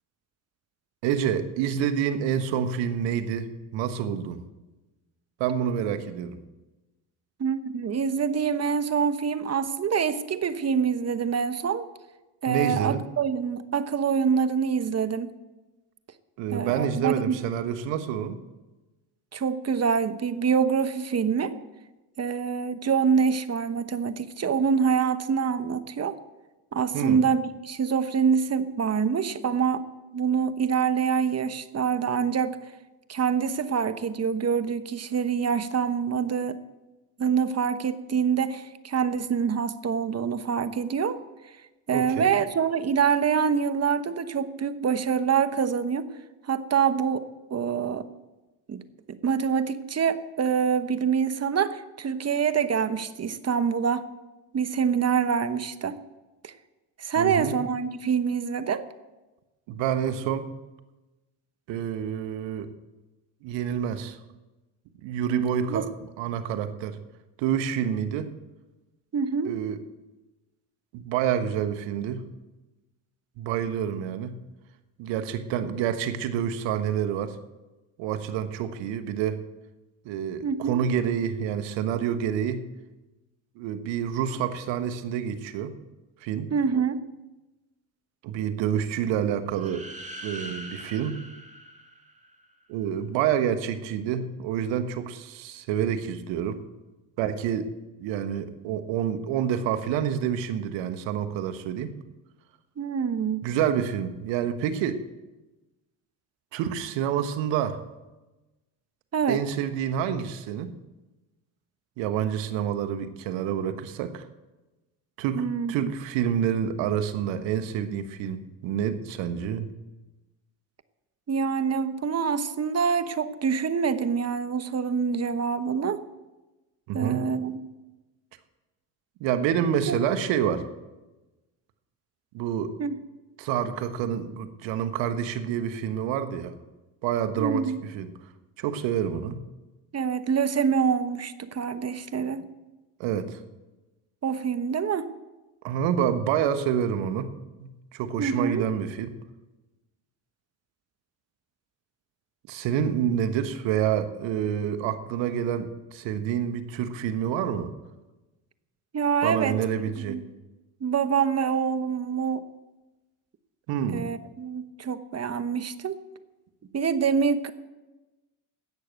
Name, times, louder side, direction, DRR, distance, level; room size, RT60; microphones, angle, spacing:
voice 1, 1.0-4.4 5.4-6.4 12.5-13.0 16.4-18.4 26.9-27.2 41.9-42.3 57.2-57.5 59.7-60.5 61.7-62.7 63.4-64.2 65.0-65.9 66.2-67.0 67.4-68.3 69.4-69.8 70.9-72.2 73.4-74.4 75.0-77.4 78.0-79.4 80.0-82.6 83.6-85.7 86.2-86.5 88.2-89.9 90.2-91.2 92.7-96.6 97.2-97.7 98.0-101.9 103.4-105.0 106.5-107.8 109.3-110.7 112.0-114.3 115.2-119.7 126.9-127.2 129.2-130.7 132.3-132.7 133.4-136.6 137.0-137.7 137.9-138.1 138.6-139.4 143.0-143.4 145.6-147.3 147.6-149.2 152.5-157.7 159.2-160.2 163.7-164.1, right 9 dB, 75° right, 9 dB, 1.4 m, -28 dB
voice 2, 7.4-11.8 12.4-15.3 16.5-17.4 19.3-21.6 22.2-26.1 26.7-29.8 30.1-32.6 33.1-36.6 37.2-41.2 41.9-46.1 46.5-48.1 48.7-48.8 49.1-54.0 54.5-56.0 56.4-56.5 57.0-58.8 65.3-65.9 69.1-69.5 80.4-80.8 86.5-87.0 102.8-103.4 109.1-109.4 115.3-115.9 121.3-126.0 126.9-127.7 129.9-130.0 132.8-132.9 137.4-137.8 139.9-142.4 144.2-145.1 148.2-148.6 158.9-159.6 160.1-160.2 160.8-162.4 163.9-166.0 166.7-167.5, right 6 dB, 35° right, 12 dB, 1.1 m, -25 dB
sound 1, 89.5-92.5, right 1 dB, 15° right, 2.7 m, -42 dB
16.5 x 6.6 x 8.2 m, 1.1 s
supercardioid pair, 80°, 44 cm